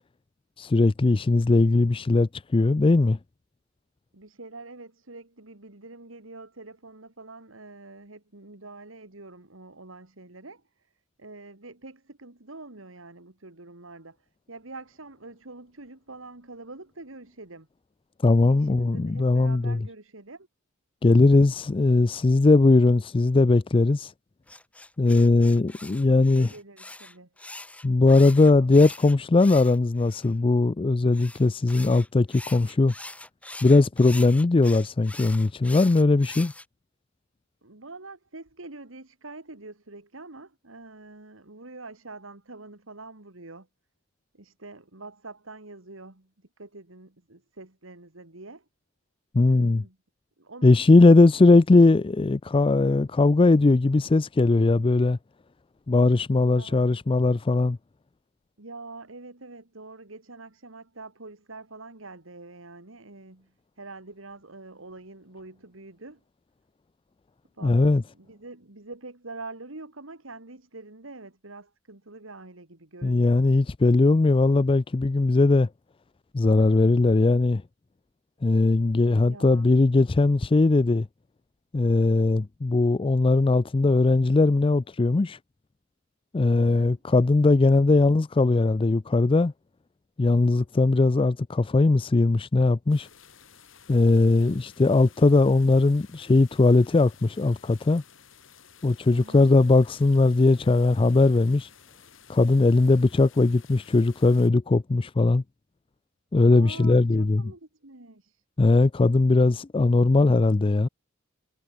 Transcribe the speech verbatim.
Sürekli işinizle ilgili bir şeyler çıkıyor, değil mi? Bir şeyler, evet, sürekli bir bildirim geliyor telefonda falan, eee, hep müdahale ediyorum o olan şeylere. Eee, ve pek sıkıntı da olmuyor yani bu tür durumlarda. Ya bir akşam e, çoluk çocuk falan kalabalık da görüşelim. Tamam, o, Eşinizle de hep tamam beraber gelir. görüşelim. Geliriz. Ee, siz de buyurun, sizi de bekleriz. Ee, Biz de yani geliriz tabii. bu arada diğer komşularla aranız nasıl? Bu özellikle sizin alttaki komşu biraz problemli diyorlar sanki onun için. Var mı öyle bir şey? Valla ses geliyor diye şikayet ediyor sürekli ama eee, vuruyor aşağıdan, tavanı falan vuruyor. İşte WhatsApp'tan yazıyor, dikkat edin seslerinize diye. Hmm. Eee, Onun Eşiyle de sürekli e, ka- kavga ediyor gibi ses geliyor ya, böyle bağırışmalar, ya çağrışmalar falan. ya evet evet doğru. Geçen akşam hatta polisler falan geldi eve yani. Eee, herhalde biraz eee, olayın boyutu büyüdü. Valla Evet. bize bize pek zararları yok ama kendi içlerinde evet biraz sıkıntılı bir aile gibi görünüyor. Yani hiç belli olmuyor. Valla belki bir gün bize de zarar verirler. Yani e, ge- hatta Ya biri geçen şey dedi. e, bu onların altında öğrenciler mi ne oturuyormuş? hı hı. E, kadın da genelde yalnız kalıyor herhalde yukarıda. Yalnızlıktan biraz artık kafayı mı sıyırmış, ne yapmış? E, işte altta da onların şeyi tuvaleti akmış alt kata. O çocuklar da baksınlar diye çağıran haber vermiş. Kadın elinde bıçakla gitmiş, çocukların ödü kopmuş falan. Öyle bir Aa, şeyler bıçakla duydum. mı gitmiş? Ee, kadın biraz anormal herhalde ya.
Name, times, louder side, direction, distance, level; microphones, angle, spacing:
voice 1, 0.6-3.2 18.2-19.8 21.0-24.1 25.0-26.5 27.8-32.9 33.6-36.5 49.3-49.8 50.6-55.2 55.9-57.8 67.6-68.0 73.0-75.7 76.3-77.6 78.4-81.1 81.7-85.4 86.3-89.5 90.2-93.1 93.9-98.0 98.8-101.7 102.3-105.4 106.3-107.5 108.6-110.9, left 3 dB, 25° left, 0.4 m, -20 dB
voice 2, 4.1-10.9 11.2-17.7 18.5-20.5 25.9-27.3 28.3-28.9 37.6-43.7 44.3-46.3 46.6-48.6 49.5-50.0 50.4-52.0 56.4-56.9 58.6-66.2 67.6-73.5 79.3-79.7 86.6-87.0 94.3-94.6 99.1-99.5 106.5-108.4, right 3 dB, 75° right, 2.6 m, -45 dB
sound 1, 24.5-30.3 31.1-36.7, left 2 dB, 5° left, 3.0 m, -43 dB
sound 2, 92.9-104.5, left 7 dB, 70° left, 4.9 m, -54 dB
head